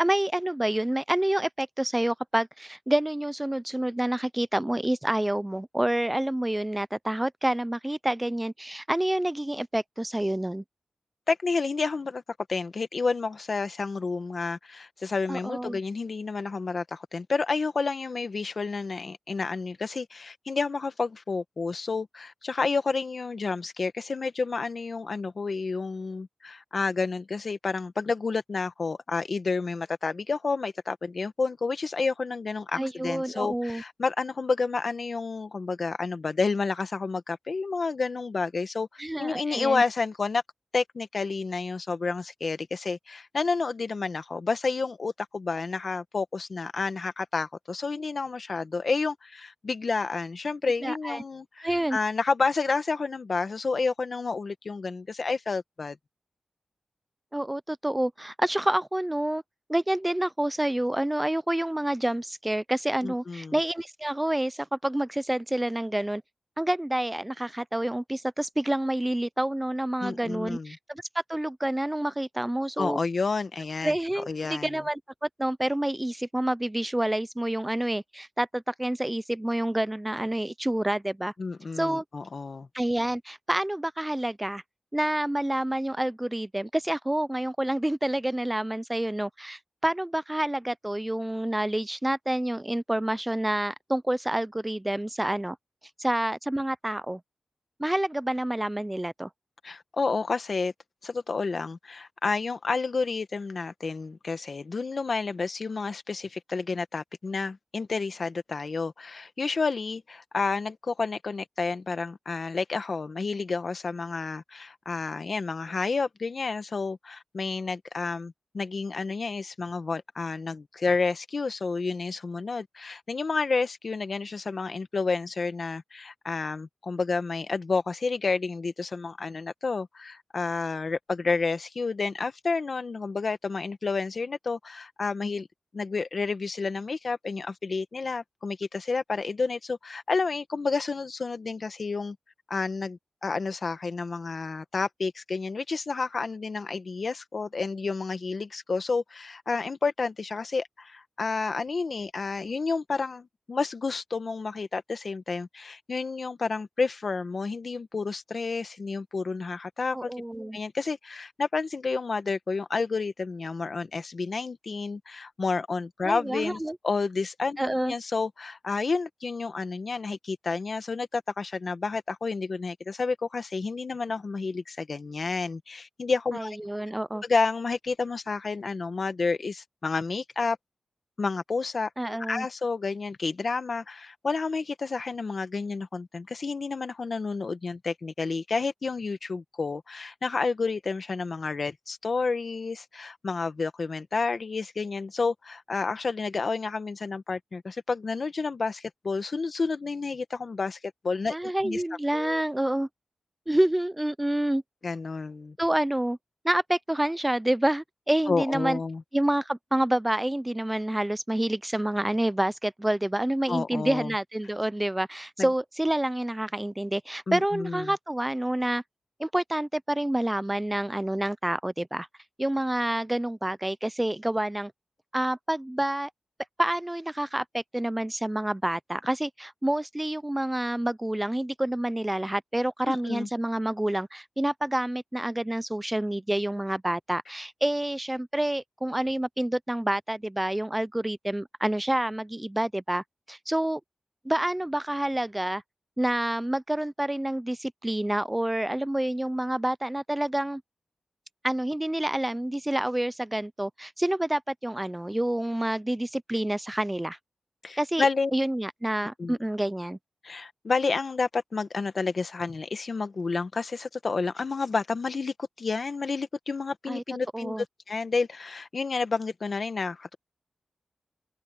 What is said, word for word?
Ah, may ano ba yun, may ano yung epekto sa'yo kapag gano'n yung sunod-sunod na nakikita mo is ayaw mo or alam mo yun, natatakot ka na makita ganyan, ano yung nagiging epekto sa'yo nun? Technically, hindi ako matatakotin kahit iwan mo ako sa isang room nga sasabihin mo yung multo Oo, ganyan, hindi naman ako matatakotin. Pero ayoko lang yung may visual na na inaano yun kasi hindi ako makapag-focus. So, tsaka ayoko rin yung jump scare kasi medyo maano yung ano ko, eh, yung, ah, gano'n kasi parang 'pag nagulat na ako, ah, either may matatabig ako, maitatapon ko yung phone ko, which is ayoko ng gano'ng accident. ayun, So, oo. ma ano kumbaga maano yung kumbaga ano ba, dahil malakas ako magkape, yung mga gano'ng bagay. So, yun yung Ayan, iniiwasan ko na technically na yung sobrang scary kasi nanonood din naman ako. Basta yung utak ko ba naka-focus na, ah, nakakatakot 'to. So, hindi na ako masyado. Eh, yung biglaan siyempre yun biglaan. yung, Ayun, ah, nakabasag na kasi ako ng baso so ayoko ng maulit yung gano'n kasi I felt bad. oo, totoo. At saka ako 'no, ganyan din ako sa'yo, ano ayoko yung mga jump scare kasi ano, Mm, naiinis nga ako, eh, sa kapag magse-send sila ng gano'n. Ang ganda, eh, nakakatawa yung umpisa ta's biglang may lilitaw 'no, na mga gano'n. mm. Tapos patulog ka na nung makita mo. Oo, So yun. Ayan, siyempre totoo hindi ka yan. naman takot 'no, pero maiisip mo, mavi-visualize mo yung ano, eh, tatatatak yan sa isip mo yung gano'n na ano, eh, itsura, 'di ba? Mm, So oo. ayan, paano ba kahalaga na malaman yung algorithm? Kasi ako ngayon ko lang din talaga nalaman sa'yo 'no. Paano ba kahalaga 'to, yung knowledge natin, yung impormasyon na tungkol sa algorithm sa ano, sa sa mga tao? Mahalaga ba na malaman nila 'to? Oo, kasi sa totoo lang, ah, yung algorithm natin kasi dun lumalabas yung mga specific talaga na topic na interesado tayo. Usually, ah, nagko-connect-connect yan parang, ah, like ako mahilig ako sa mga, ah, yan mga hayop ganyan. So, may nag, um, naging ano niya is mga vol ah, nagre-rescue so yun na yung sumunod. Then yung mga rescue nag-ano siya sa mga influencer na, um, kumbaga may advocacy regarding dito sa mga ano na 'to, ah, re pagre-rescue. Then after nun, kumbaga itong mga influencer na 'to, ah, mahil nagre-review sila ng makeup and yung affiliate nila, kumikita sila para i-donate. So, alam mo yun, kumbaga sunod-sunod din kasi yung, ah, nag-aano sa'kin ng mga topics, ganyan. Which is nakakaano din ng ideas ko and yung mga hiligs ko. So, ah, importante siya kasi, ah, ano yun, eh, ah, yun yung parang mas gusto mong makita at the same time yun yung parang prefer mo, hindi yung puro stress, hindi yung puro nakakatakot, Oo, ganyan. Kasi napansin ko yung mother ko, yung algorithm niya more on S B nineteen, more on ay province, wow, all this ano, oo. ganyan. So, ah, yun at yun yung ano niya, nakikita niya. So, nagtataka siya na bakit ako hindi ko nakikita. Sabi ko, "Kasi hindi naman ako mahilig sa ganyan. Hindi ako mahi Ayun, oo, kumbaga ang makikita mo sa'kin ano, mother is mga makeup, mga pusa, mga oo. aso, ganyan, K-drama. Wala kang makikita sa'kin ng mga ganyan na content kasi hindi naman ako nanonood niyan technically. Kahit yung YouTube ko, naka-algorithm siya ng mga red stories, mga documentaries, ganyan. So, ah, actually nag-aaway nga kami minsan ng partner ko kasi 'pag nanood siya ng basketball, sunod-sunod na yung nakikita kong basketball, Ah, naiinis yun ako, lang, oo. Mm. gano'n. So ano, naapektuhan siya 'di ba? Eh, hindi naman Oo, yung mga kab mga babae hindi naman halos mahilig sa mga ano, eh, basketball 'di ba? Ano maiintindihan oo, natin doon 'di ba? nag So, sila lang yung nakakaintindi. Pero mm, nakakatuwa 'no na importante pa ring malaman ng ano, ng tao 'di ba? Yung mga gano'ng bagay kasi gawa ng, ah, 'pag ba pa paano yung nakakaapekto naman sa mga bata? Kasi mostly yung mga magulang, hindi ko naman nilalahat, pero karamihan mm, sa mga magulang pinapagamit na agad ng social media yung mga bata. Eh, siyempre kung ano yung mapindot ng bata 'di ba, yung algorithm ano siya mag-iiba 'di ba? So, gaano ba kahalaga na magkaroon pa rin ng disiplina or alam mo yun, yung mga bata na talagang ano, hindi nila alam, hindi sila aware sa gan'to. Sino ba dapat yung ano, yung magdidisiplina sa kanila? Kasi bale yun nga na mm. mm, ganyan. Bale ang dapat mag-ano talaga sa kanila is yung magulang kasi sa totoo lang ang mga bata malilikot 'yan, malilikot yung mga Ay totoo. pinipindot-pindot niyan dahil yun nga nabanggit ko na rin na katu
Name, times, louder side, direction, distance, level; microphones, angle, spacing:
voice 1, 0.0-10.6 15.3-15.8 32.7-33.8 39.0-39.8 50.8-51.2 51.6-52.0 57.3-59.4 59.7-66.2 66.6-71.0 71.3-73.0 73.8-81.3 81.7-82.0 82.7-84.6 84.9-95.6 96.0-97.2 97.8-99.3 159.9-160.6 166.0-166.8 167.6-167.9 176.3-177.2 182.0-182.5 201.3-202.9 203.5-204.6 205.6-206.2 206.4-208.8 209.1-218.8 219.2-222.1 222.4-224.7 225.1-226.1 226.6-243.8 244.3-245.6 246.0-250.6 251.4-257.2 257.8-258.1 258.3-260.0 266.9-267.0 267.3-267.6, right 1 dB, 15° right, 0.4 m, -28 dB
voice 2, 11.3-12.2 12.5-40.4 40.7-56.0 63.0-63.5 70.0-70.8 72.8-74.8 81.4-82.7 99.6-100.7 101.0-135.5 135.7-142.2 142.5-160.1 160.5-176.6 177.2-180.6 181.2-200.8 201.0-201.8 202.1-202.4 204.8-205.5 208.3-209.0 213.5-214.1 215.4-215.5 217.3-217.9 232.9-233.3 257.6-258.3 259.2-259.3 260.2-270.1, left 4 dB, 60° left, 1.5 m, -30 dB
wide cardioid pair, 80°, 0 cm